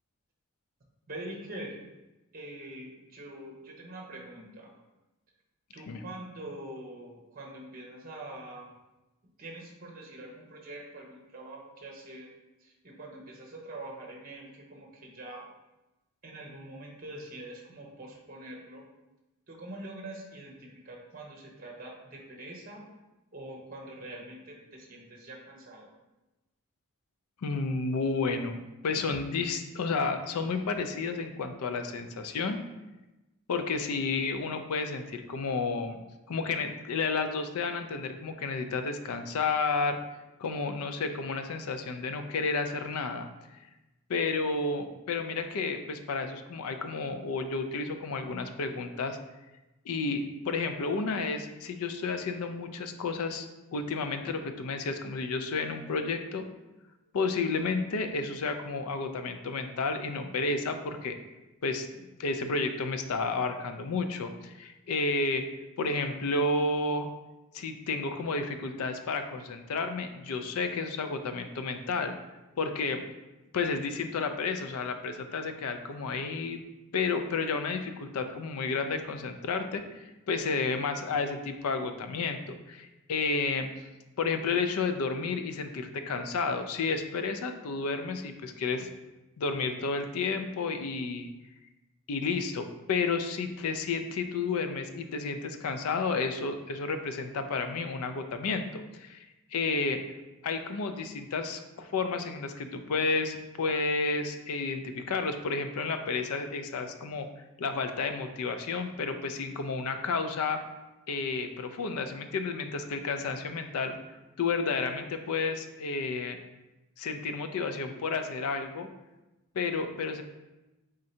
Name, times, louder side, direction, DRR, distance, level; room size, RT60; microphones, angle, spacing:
voice 1, 1.1-1.8 2.3-4.7 5.7-8.7 9.4-12.3 12.6-15.4 16.2-18.8 19.5-22.8 23.3-25.9, right 1 dB, 40° right, -1 dB, 0.7 m, -44 dB
voice 2, 27.4-32.6 33.5-36.0 36.3-40.0 40.4-43.3 44.1-49.2 49.9-53.5 53.7-56.4 57.1-61.2 61.6-65.4 65.8-67.1 67.5-72.1 72.6-73.0 73.5-76.6 76.9-82.4 82.7-83.7 84.2-88.9 89.4-91.3 92.1-100.0 100.4-107.3 107.6-110.6 111.1-114.0 114.4-116.4 117.0-118.9 119.5-120.2, left 4 dB, 80° left, 7 dB, 0.4 m, -31 dB
3.7 x 2.7 x 4.3 m, 1.0 s
head